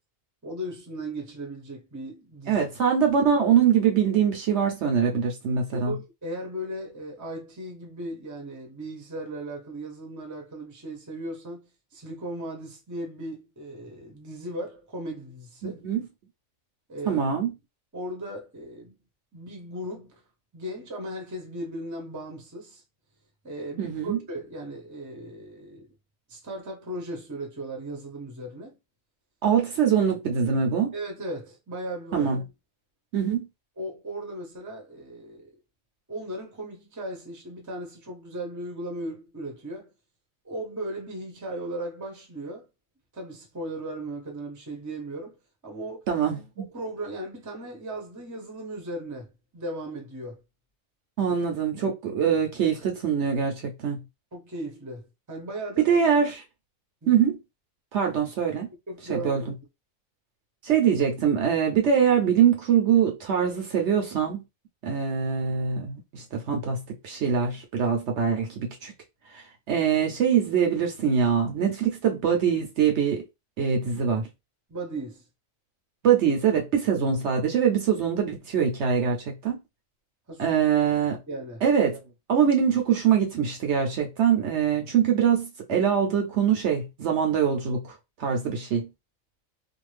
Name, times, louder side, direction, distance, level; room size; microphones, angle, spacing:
voice 1, 0.4-2.7 5.7-15.8 16.9-17.3 17.9-19.0 19.3-20.2 20.5-22.8 23.4-25.9 26.3-28.8 30.9-32.3 33.8-35.5 36.1-39.9 40.4-42.7 43.1-46.1 46.6-50.4 51.2-51.4 54.3-55.9 57.0-57.2 58.9-59.4 74.7-75.2 80.3-80.4 81.3-81.6, right 1 dB, 20° right, 0.6 m, -37 dB
voice 2, 2.5-5.9 15.6-16.0 17.1-17.5 23.8-24.2 29.4-30.9 32.1-32.4 33.1-33.5 46.1-46.4 51.2-54.0 55.8-56.4 57.1-57.4 57.9-58.7 59.1-59.5 60.6-64.4 64.8-68.9 69.3-73.2 73.6-74.3 76.0-79.6 80.4-81.2 81.6-82.0 82.3-87.9 88.2-88.9, right 7 dB, 65° right, 0.9 m, -23 dB
2.5 x 2.4 x 3.2 m
omnidirectional pair, 1.4 m